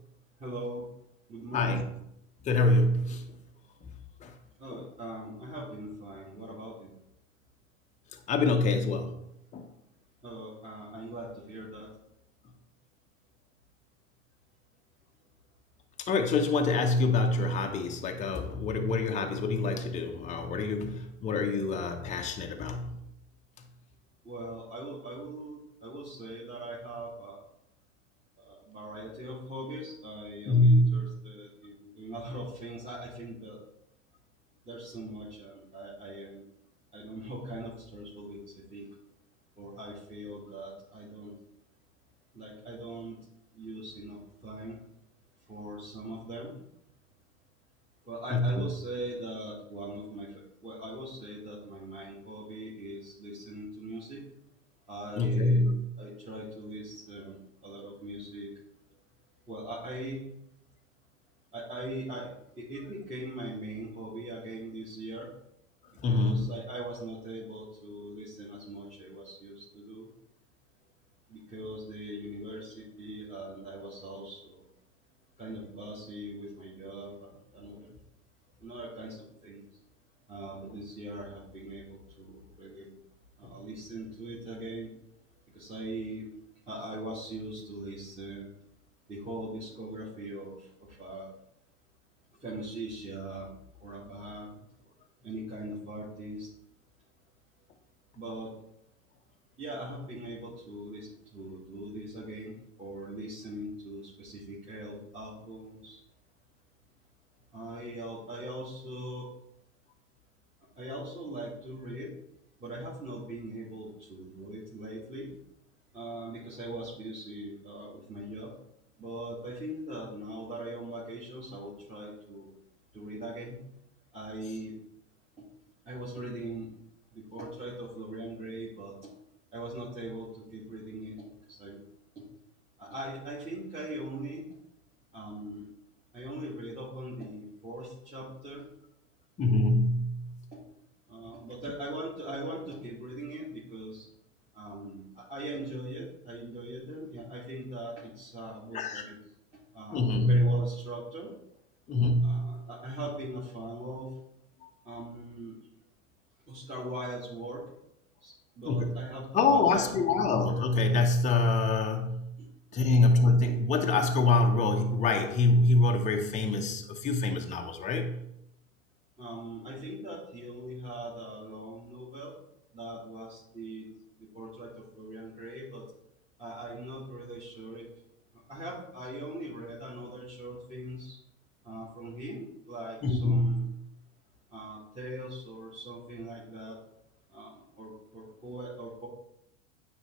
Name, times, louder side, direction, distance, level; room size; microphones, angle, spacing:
voice 1, 0.4-0.9 1.3-1.8 4.6-6.9 10.2-11.9 24.2-27.4 28.4-33.6 34.7-36.4 36.9-38.9 39.6-41.3 42.3-43.2 43.5-44.8 45.5-46.5 48.1-54.2 54.9-55.6 56.0-58.5 59.5-60.3 61.5-65.3 66.1-70.1 71.3-74.6 75.4-77.9 78.6-79.6 80.3-82.9 83.4-84.9 85.5-86.3 86.7-88.5 89.1-91.3 92.4-93.5 93.8-94.7 95.2-96.5 98.2-98.5 99.6-106.0 107.5-109.3 110.8-112.1 112.6-115.3 115.9-118.5 119.0-122.5 122.9-123.6 124.1-124.7 125.4-125.5 125.9-126.7 127.1-129.1 129.5-131.8 132.2-132.3 132.8-134.4 135.1-135.7 136.1-138.7 140.5-140.6 141.1-144.1 144.5-149.2 149.5-151.3 152.2-154.1 154.8-155.5 156.5-157.6 158.2-159.9 162.4-162.9 169.2-172.3 172.7-173.9 174.2-175.8 176.4-177.9 178.5-181.2 181.6-183.7 184.5-186.8 187.3-189.1, right 1 dB, 15° right, 1.7 m, -41 dB
voice 2, 2.4-3.3 4.2-4.3 4.7-4.8 8.3-9.2 9.5-9.7 16.1-22.9 30.5-30.9 48.3-48.7 55.2-55.7 66.0-66.5 139.4-140.2 148.7-149.0 149.9-150.6 151.9-152.5 154.6-154.7 158.7-158.9 159.3-162.3 162.7-168.2 183.0-183.6, left 2 dB, 20° left, 0.7 m, -25 dB
8.9 x 3.4 x 3.0 m
hypercardioid pair, 95°, 40 cm